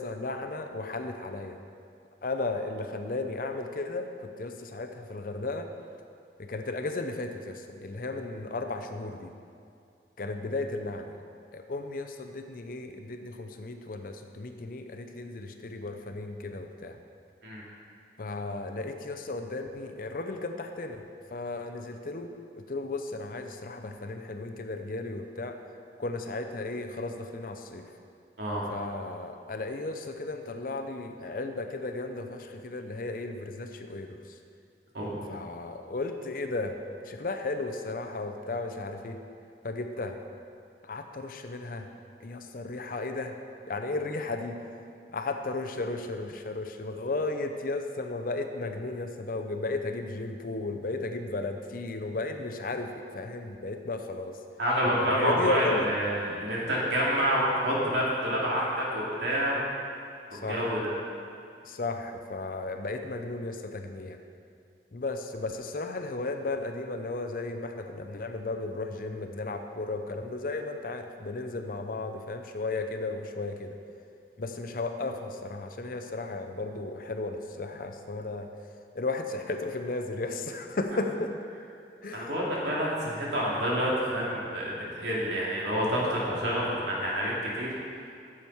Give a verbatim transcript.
لعنة وحلت عليا. انا اللي خلاني اعمل كده كنت يا اسطى ساعتها في الغردقه. كانت الاجازه اللي فاتت يا اسطى اللي هي من اربع شهور دي، كانت بدايه اللعنه. امي يا اسطى ادتني ايه، ادتني خمسمية ولا ستمية جنيه، قالت لي انزل اشتري برفانين كده وبتاع. امم. فلقيت يا اسطى قدامي الراجل كان تحتنا، فنزلت له قلت له بص انا عايز الصراحه برفانين حلوين كده رجالي وبتاع. كنا ساعتها ايه خلاص داخلين على الصيف. اه. فالاقيه يا اسطى كده مطلع لي علبه كده جامده فشخ كده اللي هي ايه الفيرزاتشي اويروس. اوه. فقلت ايه ده شكلها حلو الصراحه وبتاع مش عارف ايه، فجبتها قعدت ارش منها. ايه يا اسطى الريحه ايه ده، يعني ايه الريحه دي. قعدت ارش ارش ارش ارش لغايه يا اسطى ما بقيت مجنون يا اسطى بقى، وبقيت اجيب جيم بول، بقيت اجيب فالنتين، وبقيت مش عارف إيه، فاهم، بقيت بقى خلاص. عجبك بقى هي دي موضوع ال- اه. ان انت تجمع وتحط بقى في الدولاب عندك وبتاع والجو صح. ده. صح، فبقيت مجنون يا اسطى تجميع. بس بس الصراحه الهوايات بقى القديمه اللي هو زي ما احنا كنا بنعمل بقى، بنروح جيم بنلعب كوره والكلام ده زي ما انت عارف، بننزل مع بعض فاهم، شويه كده وشويه كده. بس مش هوقفها الصراحه عشان هي الصراحه برضو حلوه للصحه. اصل انا الواحد صحته في النازل يا اسطى. انا بقول لك بقى الواحد صحته على مدار الوقت فاهم ب- بتقل، يعني اللي هو طاقتك وشغفك ناحية حاجات كتير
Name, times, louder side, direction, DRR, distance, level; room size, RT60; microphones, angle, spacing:
voice 1, 0.0-1.6 2.2-5.7 6.4-9.3 10.2-11.2 11.5-17.0 18.2-21.0 21.3-22.3 22.7-25.5 26.0-27.9 28.7-34.2 35.3-36.7 37.0-39.2 39.6-40.2 40.8-41.9 42.2-43.3 43.7-44.6 45.1-54.4 55.0-55.9 60.3-60.8 61.6-64.2 64.9-73.8 74.4-78.5 78.9-81.3 82.0-82.3, left 2 dB, 50° left, 6 dB, 0.6 m, -34 dB
voice 2, 34.9-35.3 54.6-59.6 60.3-60.9 82.1-87.7, equal, 80° right, -5 dB, 2.3 m, -28 dB
9.8 x 7.2 x 4.6 m, 2.4 s
head